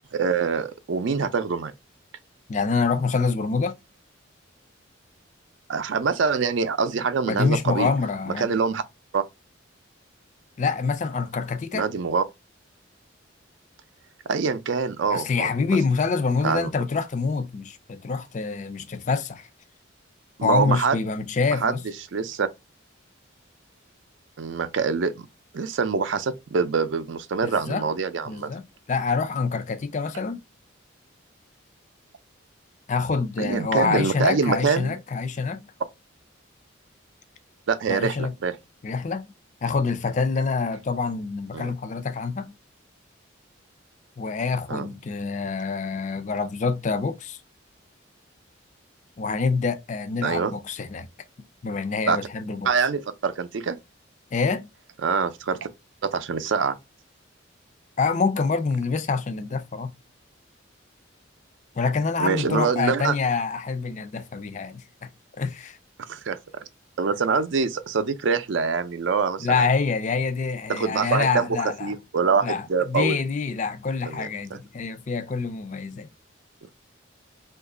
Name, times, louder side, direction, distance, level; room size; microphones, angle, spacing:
voice 1, 0.1-1.7 5.7-7.9 8.4-8.8 9.1-9.2 11.7-12.2 14.3-15.8 16.4-16.7 20.4-21.0 21.6-21.7 22.1-22.5 24.4-25.3 25.5-28.5 33.4-34.9 37.7-38.6 41.5-41.7 44.7-44.9 50.2-50.5 52.1-52.2 52.6-53.8 55.0-55.7 56.0-56.8 62.2-63.1 66.1-66.4 67.0-69.6 70.7-71.5 71.8-73.2 74.1-74.6, right 5 dB, 70° right, 0.4 m, -25 dB
voice 2, 2.5-3.8 7.3-8.6 10.6-11.9 15.1-19.5 20.4-21.8 27.4-27.9 28.3-30.4 32.9-35.6 37.9-38.3 38.8-39.3 39.6-42.5 44.2-47.4 49.2-51.1 51.6-52.7 54.3-54.7 58.0-59.9 61.8-65.1 65.4-65.8 69.4-71.9 72.4-76.1, left 4 dB, 35° left, 0.4 m, -26 dB
2.9 x 2.4 x 3.7 m
head